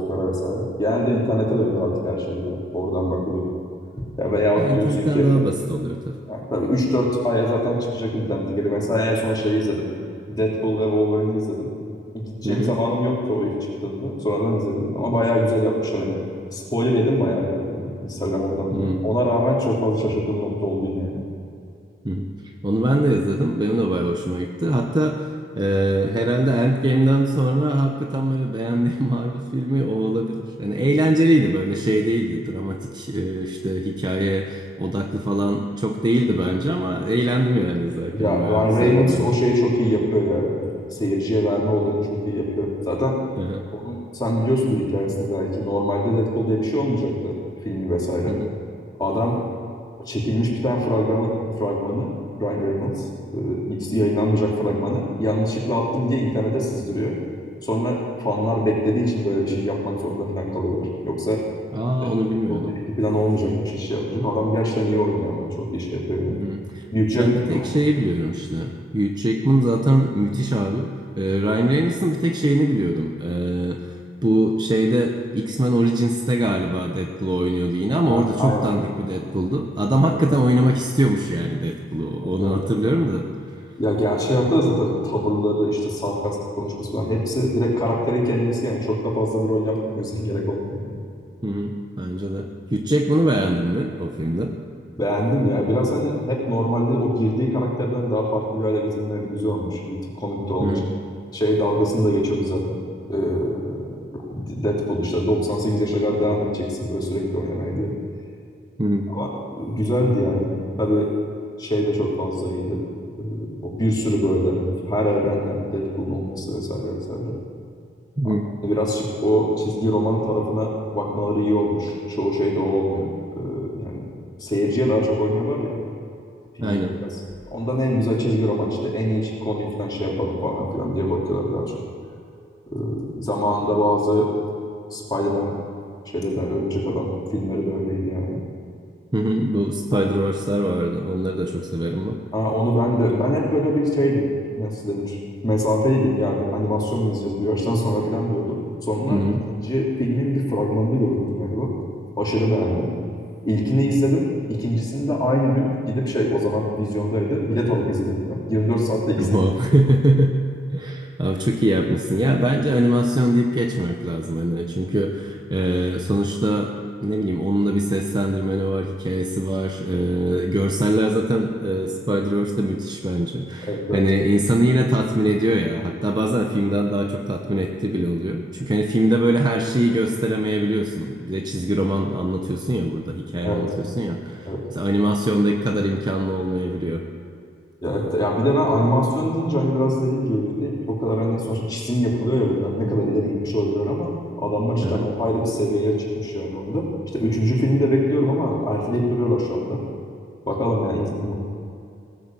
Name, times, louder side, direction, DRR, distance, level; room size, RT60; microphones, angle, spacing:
voice 1, 0.0-3.5 4.2-5.3 6.3-9.9 10.3-11.7 12.1-13.5 13.8-16.2 16.5-21.3 30.8-31.0 38.1-43.2 43.7-47.4 47.6-48.4 49.0-49.4 50.1-52.1 52.4-52.9 53.3-57.1 57.6-61.4 62.0-62.1 62.5-66.4 66.9-67.8 78.1-78.6 80.1-80.2 82.2-82.5 83.8-91.0 95.0-100.8 101.3-102.8 103.1-107.9 109.1-109.3 109.6-111.1 111.6-112.8 113.2-117.3 118.2-118.3 118.6-124.0 124.4-125.8 126.6-126.9 127.5-131.7 132.7-134.3 134.9-135.5 136.1-138.4 139.9-140.0 142.3-144.3 144.5-145.2 145.4-149.2 149.5-151.7 152.2-152.9 153.4-159.4 173.7-174.0 183.4-183.6 184.5-184.6 187.8-194.1 194.4-196.8 197.1-199.8 200.4-201.3, equal, 20° left, -2 dB, 3.1 m, -23 dB
voice 2, 4.6-6.2 12.4-12.8 18.7-19.0 22.0-22.3 22.6-25.3 25.6-39.5 43.4-43.7 48.3-48.5 61.7-62.7 66.3-66.8 67.2-70.9 71.2-73.8 74.2-83.3 91.4-94.5 100.6-100.9 108.8-109.1 118.2-118.5 126.6-126.9 139.1-142.2 149.1-149.4 159.2-160.4 160.7-166.7 167.0-187.0 194.8-195.1, right 1 dB, 25° right, 3 dB, 0.9 m, -22 dB
17.5 x 10.0 x 7.6 m, 2.4 s
head